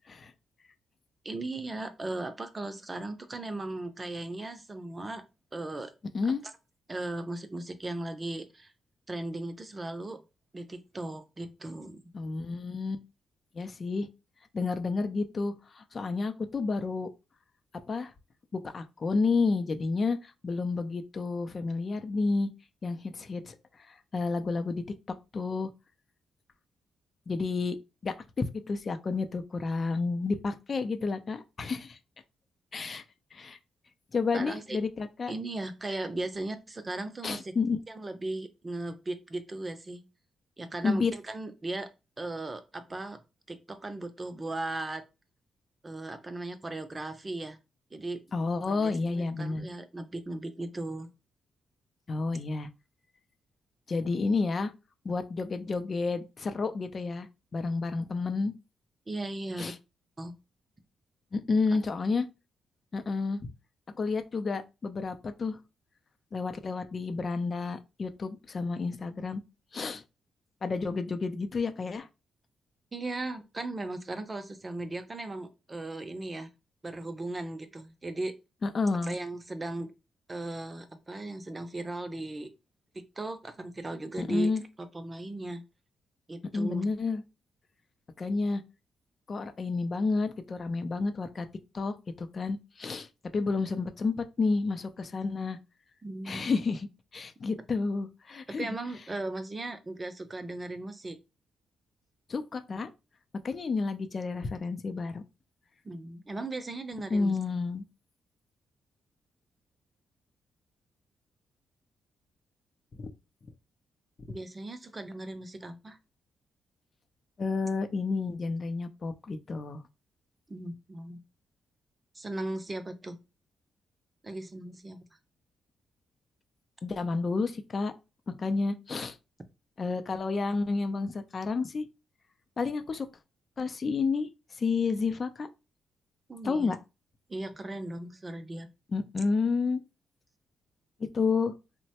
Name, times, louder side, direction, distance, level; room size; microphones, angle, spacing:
voice 1, 1.2-5.2 5.5-5.9 6.9-8.7 9.1-10.2 10.5-12.0 34.3-34.8 35.3-37.5 37.9-40.0 40.6-41.9 42.2-43.2 43.5-45.0 45.8-47.6 47.9-48.2 48.7-51.1 59.1-59.7 60.2-60.3 72.9-76.5 76.8-78.4 79.0-79.9 80.3-82.5 82.9-84.5 84.8-85.6 86.3-86.9 96.0-96.5 98.6-101.2 105.8-107.4 114.3-116.0 120.5-121.2 122.1-123.2 124.2-125.0 136.3-136.8 137.3-138.7, right 2 dB, 30° right, 0.6 m, -37 dB
voice 2, 12.1-13.0 13.5-14.1 14.5-17.1 17.9-18.1 18.5-22.5 22.8-23.5 23.9-24.8 25.3-25.7 27.3-27.8 28.0-32.0 32.7-33.0 33.3-33.6 34.1-35.3 37.2-37.8 40.8-41.1 48.3-49.7 52.1-52.7 53.9-54.7 55.0-57.3 57.5-58.5 59.6-59.7 61.3-62.3 62.9-63.4 63.9-65.6 66.3-69.4 69.7-70.0 70.6-72.1 78.6-79.2 84.2-84.6 86.5-87.2 88.2-88.6 89.3-91.5 91.7-95.6 96.2-96.9 97.1-98.7 102.3-102.9 103.4-105.2 107.1-107.8 113.0-113.1 117.4-119.8 126.8-127.9 128.3-129.2 129.8-131.9 132.6-133.1 133.6-134.3 134.6-135.5 136.4-136.8 138.9-139.8 141.0-141.5, left 4 dB, 45° left, 0.5 m, -30 dB
2.9 x 2.2 x 2.8 m
supercardioid pair, 60°, 0 cm